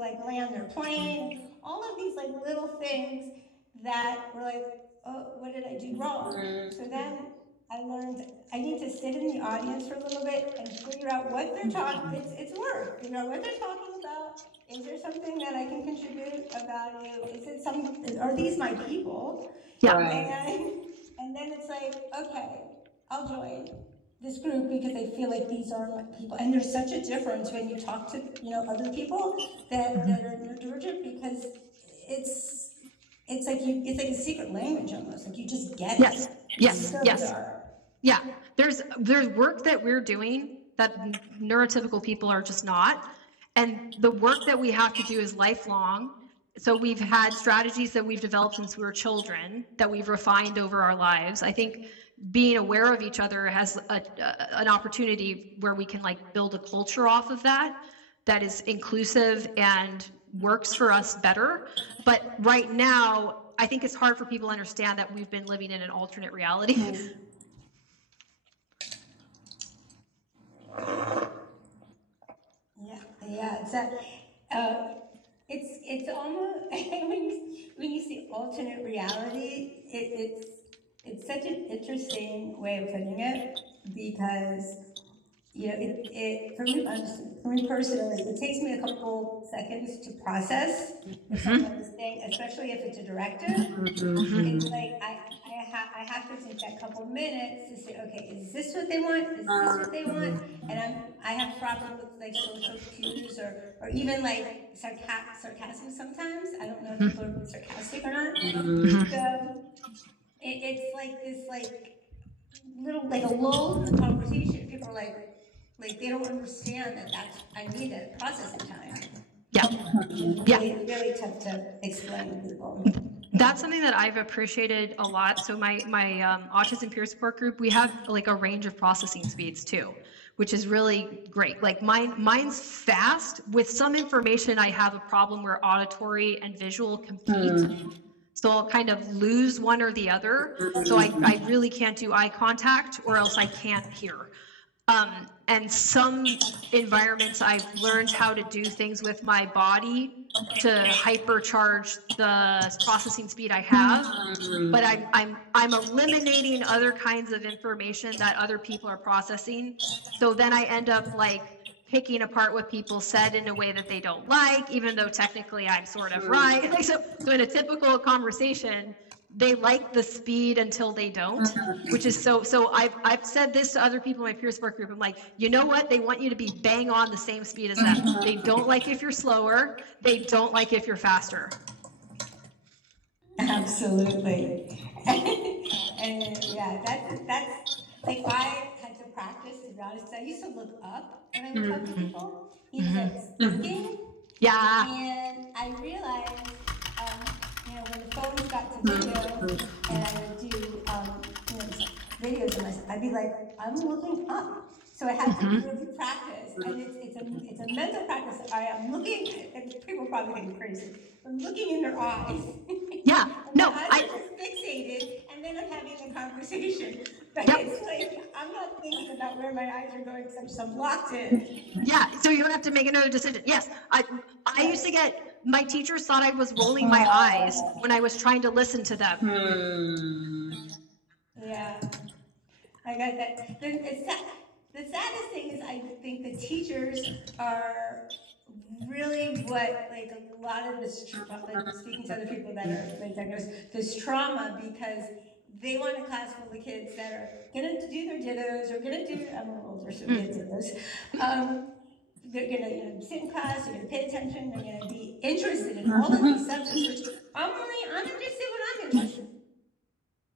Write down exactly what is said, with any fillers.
like land their plane, all of these like little things that were like, oh, what did I do wrong? So then I learned I need to sit in the audience for a little bit and figure out what they're talking, it's, it's work, you know, what they're talking about. Is there something that I can contribute, a value? Is it some, are these my people? Yeah. And, and then it's like, okay, I'll join this group because I feel like these are my people. And there's such a difference when you talk to, you know, other people that, that are neurodivergent, because it's it's like you it's like a secret language almost. Like you just get yes. it. Yes. So yes. Bizarre. Yeah. There's there's work that we're doing that neurotypical people are just not. And the work that we have to do is lifelong. So we've had strategies that we've developed since we were children that we've refined over our lives. I think being aware of each other has a, a, an opportunity where we can like build a culture off of that, that is inclusive and works for us better. But right now, I think it's hard for people to understand that we've been living in an alternate reality. Yeah, yeah, it's a, uh, it's it's almost when you when you see alternate reality, it, it's it's such an interesting way of putting it, because you know it it for me for me personally, it takes me a couple seconds to process if someone's thing, especially if it's a directive. Mm-hmm. It's like I I have I have to take that couple minutes to say, okay, is this what they want? Is this what they want? And I'm I have problems with like social cues or or even like sarca- sarcasm sometimes. I don't know if people are sarcastic or not. So it, it's like this like little like a lull in the conversation. People are like like they don't understand that that's I need that processing time. Yeah, yeah. Really, really tough to explain to people. That's something that I've appreciated a lot. So my my um, autism peer support group, we have like a range of processing speeds too, which is really great. Like mine, mine's fast. With some information, I have a problem where auditory and visual compete. Mm. So I'll kind of lose one or the other. So I, I really can't do eye contact, or else I can't hear. Um, and some environments I've learned how to do things with my body to hypercharge the processing speed I have, but I'm, I'm, I'm eliminating other kinds of information that other people are processing. So then I end up like picking apart what people said in a way that they don't like, even though technically I'm sort of right. Like so, so in a typical conversation, they like the speed until they don't, which is so, so I've, I've said this to other people in my peer support group. I'm like, you know what? They want you to be bang on the same speed as them. They don't like if you're slower. They don't like if you're faster. Absolutely. And yeah, that's, that's like I had to practice, to be honest. I used to look up when I would talk to people, even mm-hmm. speaking. Yeah. And I realized, um, you know, when the phones got to video and I would do, um, you know, videos of myself, I'd be like, I'm looking up. So I had to mm-hmm. really practice, and it's it's a it's a mental practice. I am looking, and people probably think I'm crazy. I'm looking in their eyes. Yeah, no, I just fixated, and then I'm having a conversation. But yep. It's like I'm not thinking about where my eyes are going because I'm locked in. Yeah, so you have to make another decision. Yes, I I used to get. My teachers thought I was rolling my eyes when I was trying to listen to them. Hmm. Yeah, I got that. The, it's sad. The saddest thing is I think the teachers are really what, like a lot of this, like speaking to other people that are like diagnosed, this trauma, because they want a class full of kids that are going to do their dittos or going to do, I'm older, so kids dittos. Um, They're going to you know, sit in class, they're going to pay attention, they're going to be interested in all of these subjects, which I'm only, I'm interested in what I'm interested in.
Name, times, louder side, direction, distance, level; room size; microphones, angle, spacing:
voice 1, 0.0-1.3 1.6-3.2 3.7-4.6 5.0-6.4 6.8-7.3 7.7-8.2 8.5-14.3 14.7-19.3 19.6-19.7 20.1-20.7 21.2-22.7 23.1-23.7 24.2-31.4 31.8-32.5 33.3-36.1 36.9-37.5 72.8-74.2 74.5-74.9 75.5-80.3 81.0-83.4 83.8-84.6 85.5-89.3 89.5-93.6 94.4-100.3 100.7-103.5 103.8-104.4 104.7-108.3 109.1-109.5 110.4-111.7 112.5-115.1 115.8-117.3 117.5-119.0 120.2-122.8 183.2-187.5 188.1-191.0 191.3-192.3 192.7-193.1 193.4-193.9 194.8-196.7 197.0-197.3 197.6-199.4 199.9-201.8 202.2-203.3 203.6-204.5 205.0-210.9 211.2-212.7 213.5-221.4 224.5-224.8 231.4-231.9 232.8-234.4 234.7-237.1 237.4-238.0 238.5-241.6 241.8-245.0 245.5-247.3 247.5-251.6 252.2-256.9 257.3-259.2, right 1 dB, 5° right, 7.3 m, -34 dB
voice 2, 6.2-6.8 11.6-11.7 12.0-12.2 19.8-20.3 36.6-37.1 44.9-45.0 61.8-61.9 66.8-67.0 68.8-69.0 69.6-69.7 70.6-71.3 79.1-79.2 91.1-91.2 93.5-94.7 99.5-100.8 102.3-102.7 103.0-103.3 108.3-109.0 109.8-109.9 117.7-117.8 118.9-119.2 119.8-120.5 126.6-126.7 127.7-127.8 137.3-137.8 140.6-141.4 143.2-143.5 143.9-144.0 146.2-146.7 147.2-147.3 147.8-148.2 148.6-148.7 150.3-151.1 152.8-153.1 153.7-154.8 156.3-156.4 158.1-158.2 159.8-160.2 163.1-163.2 166.1-166.5 171.4-172.2 177.8-178.5 178.8-178.9 180.1-180.2 180.5-180.6 181.7-181.8 182.1-182.3 183.5-183.6 185.7-185.9 186.4-186.5 187.7-187.8 188.0-188.3 191.5-191.9 193.4-193.7 198.8-199.0 199.4-200.1 201.8-201.9 206.6-206.7 207.3-207.4 207.7-207.8 218.9-219.1 221.3-221.4 221.7-221.9 226.6-227.8 229.2-230.8 236.3-236.4 241.1-241.2 241.5-241.6 242.6-242.8 255.8-256.9 258.9-259.2, right 2 dB, 25° right, 2.2 m, -28 dB
voice 3, 36.6-37.2 38.0-38.2 38.6-40.5 40.8-43.0 43.6-46.1 46.6-57.7 58.3-61.7 62.1-63.3 63.6-66.9 91.3-91.6 94.2-94.4 107.0-107.1 107.7-107.9 108.8-109.1 113.7-114.6 119.5-119.7 120.5-120.6 122.8-122.9 123.3-131.1 131.3-137.5 138.4-140.5 140.9-144.4 144.9-146.4 146.7-150.1 150.6-154.0 154.7-159.7 160.2-161.4 161.9-167.0 167.3-168.9 169.3-171.4 171.9-177.9 178.2-179.7 180.0-181.5 192.0-192.1 192.8-193.1 194.4-194.9 205.3-205.6 213.0-213.3 213.5-214.0 217.4-217.6 221.8-224.2 224.5-225.1 225.4-227.5 227.8-229.2 250.1-250.2 251.1-251.3, right 4 dB, 90° right, 1.5 m, -24 dB
Computer keyboard, 195.6-202.9, left 3 dB, 85° left, 4.2 m, -38 dB
29.0 x 19.0 x 8.4 m
head